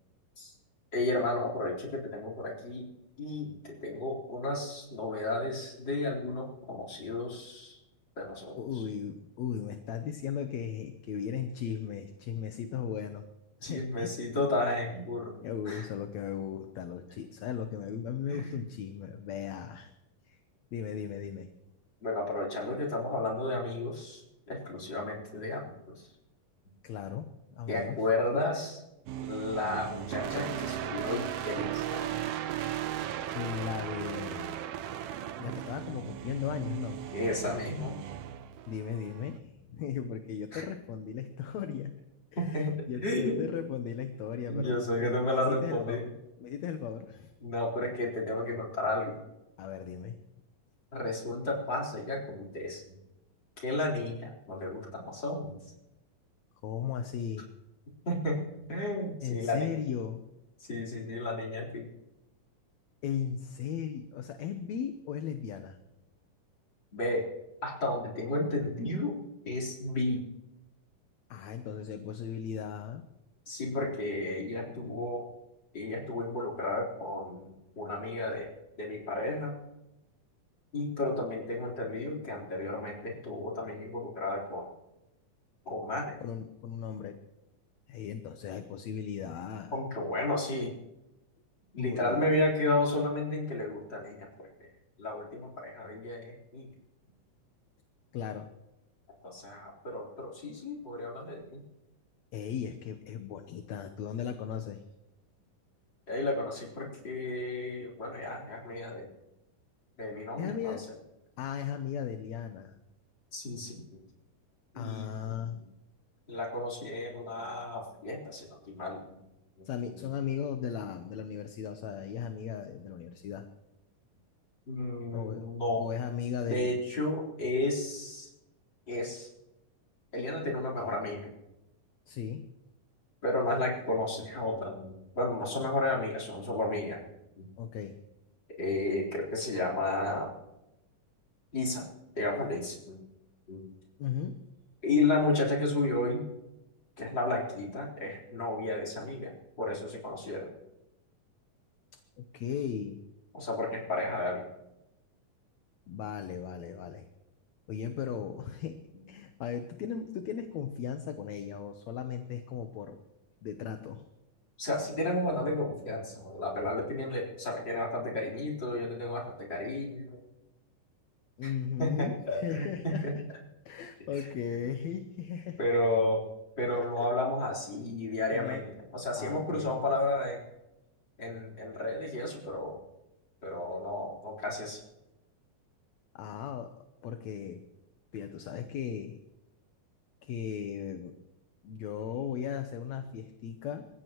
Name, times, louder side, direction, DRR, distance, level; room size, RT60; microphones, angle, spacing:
voice 1, 0.9-2.9 3.2-7.8 8.2-8.8 13.6-15.3 15.6-15.9 18.3-18.6 22.0-24.2 24.5-26.1 27.7-28.8 29.3-32.2 37.1-37.9 40.5-40.6 42.4-43.5 44.5-46.0 47.4-49.1 50.9-53.0 53.6-55.6 58.0-58.4 58.7-59.7 60.7-61.9 66.9-67.3 67.6-69.2 69.4-70.2 73.5-75.3 75.7-78.5 78.8-79.5 80.7-84.7 85.7-86.2 89.7-90.8 91.7-94.5 95.0-96.7 99.2-101.6 106.1-109.1 110.0-110.8 113.3-114.0 114.7-115.5 116.3-119.2 119.6-120.1 124.7-125.8 126.5-128.3 128.9-129.3 130.1-131.3 133.2-137.1 137.4-137.5 138.6-140.3 141.5-141.9 142.2-143.0 143.5-143.7 144.8-146.2 147.0-150.5 153.3-154.5 158.9-159.0 164.6-170.2 171.4-171.5 171.8-173.1 175.6-176.2 176.6-178.7 178.9-180.4 181.2-182.8 183.4-184.8, left 2 dB, 35° left, -3 dB, 4.6 m, -32 dB
voice 2, 8.6-13.3 13.6-14.1 15.4-19.9 20.3-20.4 20.7-21.5 26.8-28.1 33.4-34.6 35.4-37.0 38.7-42.0 42.3-46.1 46.4-47.3 49.6-50.2 56.6-57.5 59.2-60.2 63.0-65.8 71.3-73.0 86.2-87.2 87.9-89.7 91.8-92.3 98.1-98.5 102.3-104.8 110.4-110.8 111.4-112.8 114.8-115.6 119.7-123.5 125.1-125.5 125.7-126.8 132.1-132.5 137.6-138.0 144.0-144.3 152.2-153.0 155.9-157.1 157.7-158.8 159.1-163.0 163.4-164.1 171.4-173.1 173.7-175.6 176.7-177.1 178.3-178.7 179.2-179.8 186.2-186.7 187.0-187.6 188.1-189.2 190.2-191.1 191.6-193.9, left 8 dB, 70° left, 7 dB, 1.9 m, -37 dB
sound 1, 29.1-39.4, right 11 dB, 80° right, 1.4 m, -37 dB
27.5 x 15.5 x 3.0 m, 0.91 s
omnidirectional pair, 3.7 m